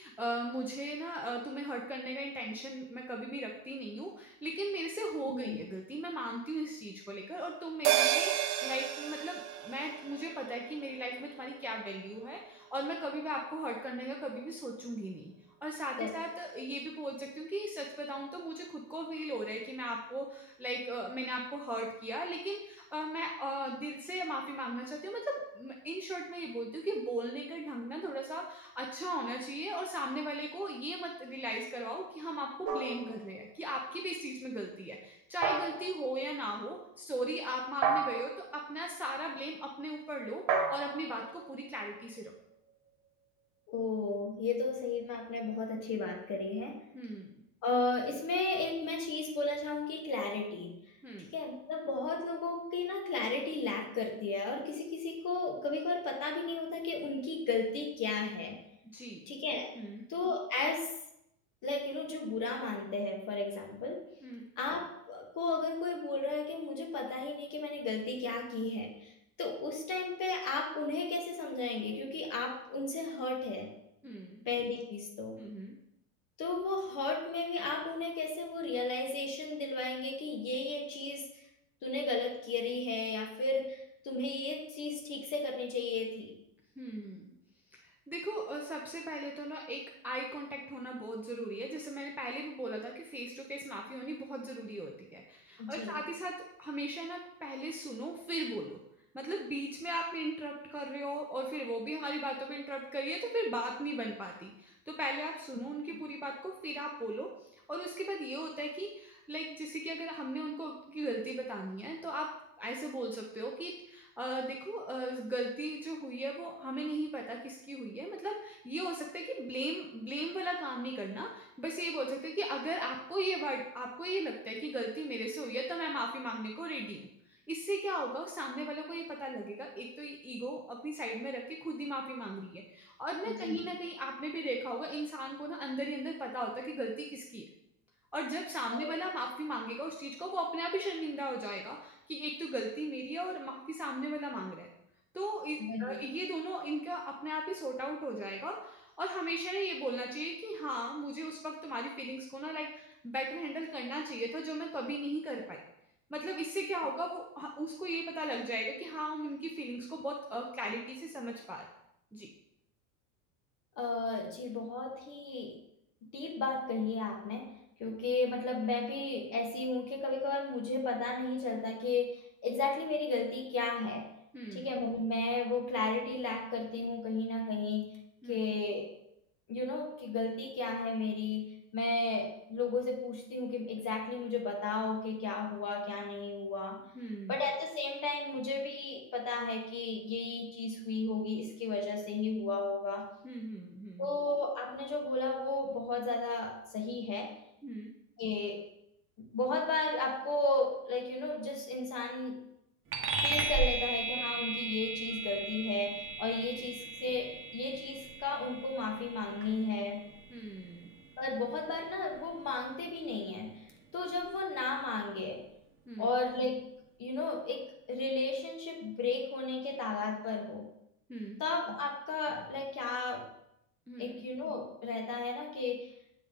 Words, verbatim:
अ, मुझे ना अ, तुम्हें हर्ट करने का इंटेंशन मैं कभी भी रखती नहीं हूँ, लेकिन मेरे से हो गई है हुँ। गलती, मैं मानती हूँ इस चीज़ को लेकर और तुम मेरे लिए लाइक मतलब मैं मुझे पता है कि मेरी लाइफ़ में तुम्हारी क्या वैल्यू है और मैं कभी भी आपको हर्ट करने का कभी भी सोचूँगी नहीं। और साथ ही करेक्ट। साथ ये भी बोल सकती हूँ कि सच बताऊँ तो मुझे खुद को फ़ील हो रहा है कि मैं आपको लाइक अ, मैंने आपको हर्ट किया, लेकिन अ, मैं अ, दिल से माफ़ी माँगना चाहती हूँ। मतलब इन शॉर्ट मैं ये बोलती हूँ कि बोलने का ढंग ना थोड़ा-सा अच्छा होना चाहिए और सामने वाले को ये मत रियलाइज़ करवाओ कि हम आपको ब्लेम कर रहे हैं, कि आपकी भी इस चीज़ में गलती है। चाहे गलती हो या ना हो, सॉरी आप माँगने गए हो तो अपना सारा ब्लेम अपने ऊपर लो और अपनी बात को पूरी क्लैरिटी से रखो। ओह! ये तो सही में आपने बहुत अच्छी बात करी है। हुँ, अ, इसमें एक मैं चीज़ बोलना चाहूँगी क्लैरिटी, हुँ, ठीक है? मतलब बहुत लोगों की ना क्लैरिटी लैक करती है और किसी-किसी को कभी-कभार पता भी नहीं होता कि उनकी गलती क्या है, जी। ठीक है? हुँ, तो एज़ लाइक यू नो जो बुरा मानते हैं फॉर एग्ज़ाम्पल, हुँ, आपको अगर कोई बोल रहा है कि मुझे पता ही नहीं कि मैंने गलती क्या की है, तो उस टाइम पे आप उन्हें कैसे समझाएँगे? क्योंकि आप उनसे हर्ट है, हुँ, पहली चीज़ तो। हुँ, हुँ, तो वो हर्ट में भी आप उन्हें कैसे वो रियलाइज़ेशन दिलवाएँगे कि ये-ये चीज़ तूने गलत करी है या फिर तुम्हें ये चीज़ ठीक से करनी चाहिए थी? हुँ। देखो अ, सबसे पहले तो ना एक आई कॉन्टैक्ट होना बहुत ज़रूरी है। जैसे मैंने पहले भी बोला था कि फ़ेस टू फ़ेस माफ़ी होनी बहुत ज़रूरी होती है। और जी। साथ ही साथ हमेशा ना पहले सुनो फिर बोलो। मतलब बीच में आप इंटरप्ट कर रहे हो और फिर वो भी हमारी बातों पे इंटरप्ट कर रही है तो फिर बात नहीं बन पाती। तो पहले आप सुनो उनकी पूरी बात को फिर आप बोलो और उसके बाद ये होता है कि लाइक जैसे कि अगर हमने उनको उनकी गलती बतानी है तो आप ऐसे बोल सकते हो कि अ, देखो अ, गलती जो हुई है वो हमें नहीं पता किसकी हुई है, मतलब ये हो सकता है कि ब्लेम ब्लेम वाला काम नहीं करना। बस ये बोल सकते हैं कि अगर आपको ये वर्ड आपको ये लगता है कि गलती मेरे से हुई है तो मैं माफ़ी माँगने को रेडी हूँ। इससे क्या होगा सामने वालों को ये पता लगेगा, एक तो ये ईगो अपनी साइड में रख के खुद ही माफ़ी माँग रही है और ना जी। कहीं न कहीं आपने भी देखा होगा इंसान को ना अंदर ही अंदर पता होता है कि गलती किसकी है। और जब सामने वाला माफ़ी माँगेगा उस चीज़ को, वो अपने आप ही शर्मिंदा हो जाएगा कि एक तो गलती मेरी है और माफ़ी सामने वाला माँग रहा है। तो इ अ, वही। ये दोनों इनका अपने आप ही सॉर्ट आउट हो जाएगा और हमेशा ना ये बोलना चाहिए कि हाँ, मुझे उस वक़्त तुम्हारी फीलिंग्स को ना लाइक बेटर हैंडल करना चाहिए था, जो मैं कभी नहीं कर पाई। मतलब इससे क्या होगा वो ह उसको ये पता लग जाएगा कि हाँ, हम उनकी फीलिंग्स को बहुत अ, क्लैरिटी से समझ पा रहे हैं। जी। अ, जी, बहुत ही डीप बात कही है आपने क्योंकि मतलब मैं भी ऐसी हूँ कि कभी-कभार मुझे पता नहीं चलता कि एग्ज़ैक्टली मेरी गलती क्या है, ठीक हुँ, है? मतलब मैं वो क्लैरिटी लैक करती हूँ कहीं न कहीं हुँ, कि यू नो कि गलती क्या है मेरी? मैं लोगों से पूछती हूँ कि एग्ज़ैक्टली मुझे बताओ कि क्या हुआ, क्या नहीं हुआ? हुँ, but at the same time मुझे भी पता है कि ये चीज़ हुई होगी, इसकी वज़ह से ही हुआ होगा। हुँ, हुँ, हुँ, तो आपने जो बोला वो बहुत ज़्यादा सही है हुँ, कि बहुत बार आपको लाइक यू नो जिस इंसान फ़ील कर लेता है कि हाँ, उनकी ये चीज़ गलती है और ये चीज़ से ये चीज़ का उनको माफ़ी माँगनी है। हुँ, पर बहुत बार ना वो माँगते भी नहीं हैं। तो जब वो ना माँगे हुँ, और लाइक यू नो एक रिलेशनशिप ब्रेक होने के तागात पर हो, हुँ, तब आपका लाइक क्या हुँ। एक यू नो रहता है ना कि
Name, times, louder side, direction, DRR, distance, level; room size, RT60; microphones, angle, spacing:
voice 1, 0.0-15.3 15.6-40.4 40.7-42.3 46.9-47.3 51.0-51.3 58.9-59.2 59.8-60.0 64.2-64.5 74.0-74.4 75.4-75.8 86.8-87.3 87.8-96.3 96.6-98.8 99.1-112.3 112.6-137.4 138.1-144.7 145.1-155.6 156.1-161.7 162.1-162.3 174.3-174.6 178.2-178.4 186.9-187.4 193.2-194.1 197.6-197.9 210.3-210.9 215.9-216.1 221.1-221.4 223.9-224.2, right 1 dB, 5° right, -1 dB, 0.6 m, -38 dB
voice 2, 5.2-5.6 16.0-16.1 43.7-46.7 47.6-50.7 51.3-58.6 59.3-59.7 60.1-60.9 61.6-64.0 64.6-69.1 69.4-73.7 74.5-75.4 76.4-81.2 81.8-86.4 95.6-96.0 133.3-133.6 138.7-138.9 145.6-146.0 156.7-156.8 163.8-165.5 166.1-167.5 167.8-174.0 174.5-177.8 178.3-178.9 179.5-181.4 181.7-186.8 187.3-193.0 194.0-197.3 198.2-198.6 199.3-202.4 203.2-210.0 211.2-213.6 213.9-215.4 216.0-216.6 217.0-220.7 221.4-223.2 224.0-225.9, left 3 dB, 45° left, 2 dB, 1.7 m, -34 dB
sound 1, 7.8-12.6 12.9-13.0, right 12 dB, 85° right, 0.6 m, -33 dB
sound 2, 32.6-33.7 35.4-36.0 37.8-38.5 40.5-42.2, right 5 dB, 55° right, 1.2 m, -34 dB
sound 3, 202.9-212.8, right 3 dB, 30° right, 1.1 m, -37 dB
8.1 x 3.5 x 3.7 m, 0.77 s
supercardioid pair, 115°, 45 cm